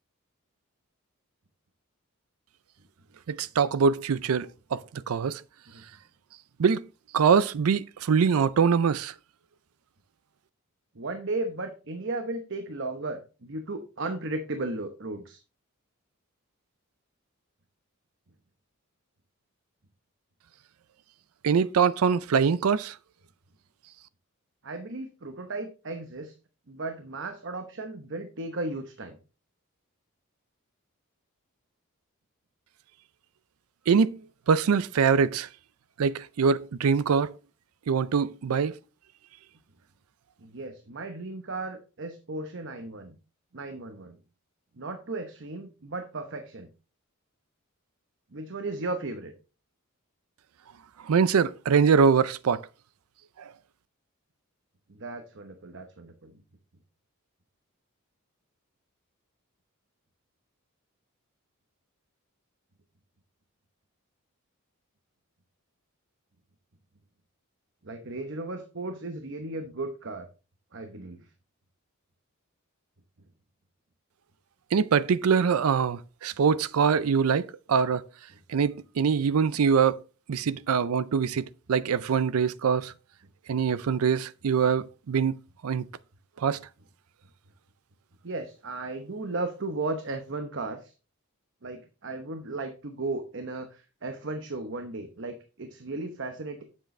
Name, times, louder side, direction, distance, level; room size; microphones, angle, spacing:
voice 1, 3.3-5.4 6.6-6.8 7.1-9.1 21.4-23.0 33.9-34.2 34.5-35.5 36.0-37.3 37.9-38.8 51.0-52.6 53.4-53.5 74.7-78.0 78.5-80.0 80.3-82.9 83.5-85.3 85.6-85.9 86.4-86.6, right 6 dB, 80° right, 0.4 m, -23 dB
voice 2, 10.9-15.4 24.6-26.3 26.7-29.2 40.4-43.2 43.5-44.2 44.7-46.7 48.3-49.3 54.9-56.4 67.8-70.3 70.7-71.3 88.2-90.9 91.6-96.6, right 2 dB, 55° right, 0.9 m, -35 dB
8.9 x 7.6 x 3.2 m
head